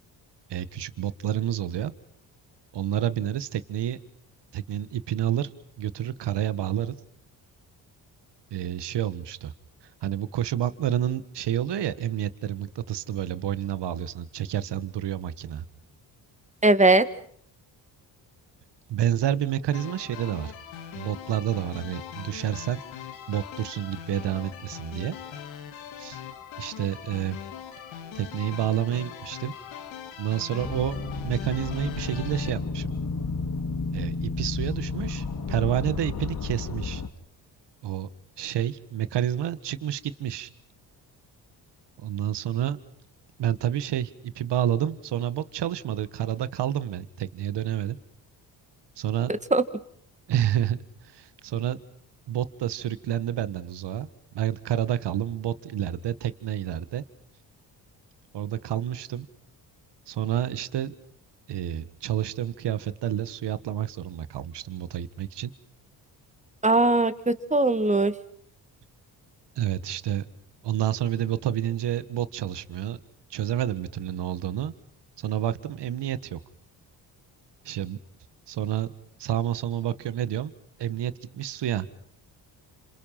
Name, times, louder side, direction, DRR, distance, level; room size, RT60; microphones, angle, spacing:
voice 1, 0.5-1.9 2.7-4.0 4.5-5.5 5.8-6.9 8.5-9.5 10.0-15.6 18.9-20.5 20.9-22.8 23.3-25.1 26.0-26.2 26.6-27.4 28.1-29.5 30.2-32.9 33.9-37.0 37.8-38.1 38.4-40.5 42.0-42.8 43.4-48.0 49.0-49.3 50.3-51.8 52.3-54.1 54.3-57.0 58.3-59.3 60.1-60.9 61.5-65.5 69.5-70.2 70.6-73.0 73.3-74.7 75.2-76.4 77.6-78.0 78.5-78.9 79.2-80.5 80.8-81.9, right 11 dB, 65° right, 14 dB, 1.6 m, -29 dB
voice 2, 16.6-17.0 49.5-49.6 66.6-68.1, right 2 dB, 15° right, 11 dB, 2.0 m, -20 dB
sound 1, 19.7-32.5, left 9 dB, 90° left, 2.4 m, -41 dB
sound 2, 30.6-37.1, left 4 dB, 45° left, 2.4 m, -31 dB
27.5 x 27.5 x 5.8 m, 0.62 s
supercardioid pair, 65°, 44 cm